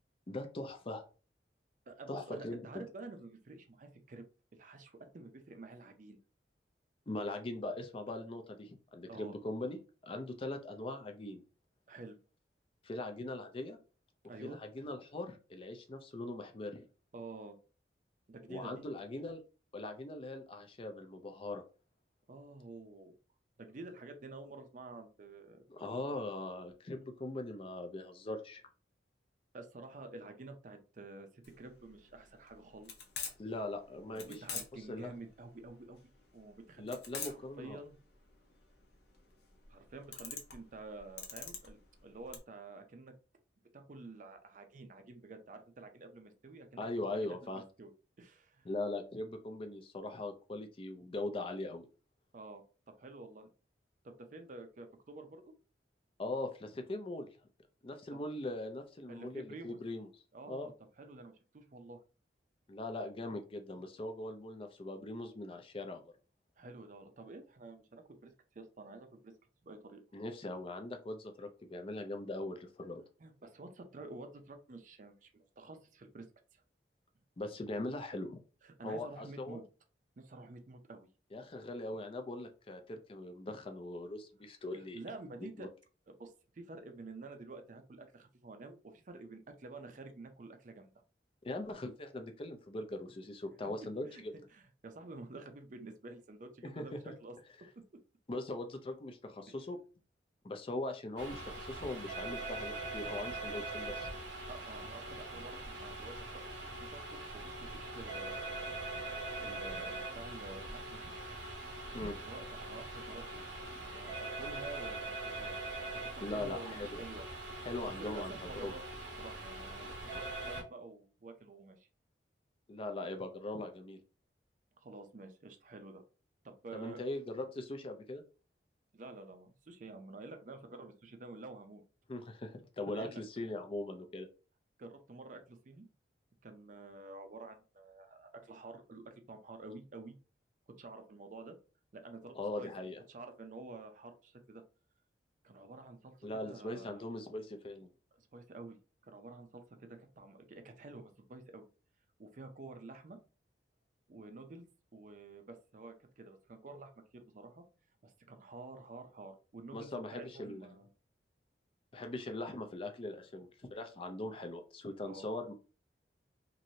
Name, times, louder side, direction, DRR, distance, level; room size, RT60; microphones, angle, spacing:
voice 1, 0.3-1.0 2.1-2.8 7.1-11.4 12.8-13.8 14.4-16.9 18.5-19.4 19.7-21.6 25.7-28.6 33.4-34.4 34.9-35.1 36.8-37.8 46.8-47.6 48.6-51.9 56.2-57.3 57.8-60.1 60.4-60.7 62.7-66.1 70.1-73.0 77.4-78.4 78.8-79.6 81.3-85.0 85.6-85.7 91.4-94.4 96.6-97.1 98.3-99.8 100.4-104.1 111.9-112.2 116.2-117.0 117.6-118.7 122.7-124.0 126.7-128.2 132.1-134.3 142.4-143.0 146.2-147.9 159.7-160.8 161.9-165.5, left 2 dB, 30° left, 6 dB, 0.4 m, -41 dB
voice 2, 1.9-4.2 4.5-6.2 9.1-9.3 11.9-12.2 14.3-14.6 17.1-17.5 18.3-18.7 22.3-23.1 23.6-25.6 29.5-32.9 34.1-36.0 36.3-37.0 37.2-38.0 39.7-43.1 43.7-47.5 47.8-47.9 48.2-48.7 52.3-52.6 53.0-53.5 54.0-55.4 58.1-58.2 59.1-59.8 60.3-60.7 61.0-62.0 66.6-69.3 69.6-70.0 73.2-76.3 76.5-76.6 78.6-79.6 80.2-81.1 84.7-85.7 86.1-90.9 94.0-94.2 94.5-97.4 104.5-106.4 106.8-108.8 109.4-111.1 112.2-113.4 113.8-117.2 118.0-118.8 119.2-121.9 124.8-126.0 126.4-127.0 128.9-131.8 132.9-133.2 134.8-135.8 136.4-140.2 140.8-141.6 141.9-142.7 143.1-144.6 145.4-147.0 148.1-148.8 149.0-151.6 152.2-153.2 154.1-154.7 154.9-157.7 158.0-160.9 165.0-165.3, right 3 dB, 45° right, 7 dB, 0.5 m, -50 dB
sound 1, 31.4-42.4, left 6 dB, 65° left, 0.7 m, -45 dB
sound 2, 101.2-120.6, right 2 dB, 80° right, 0.8 m, -42 dB
3.0 x 2.6 x 2.7 m, 0.35 s
head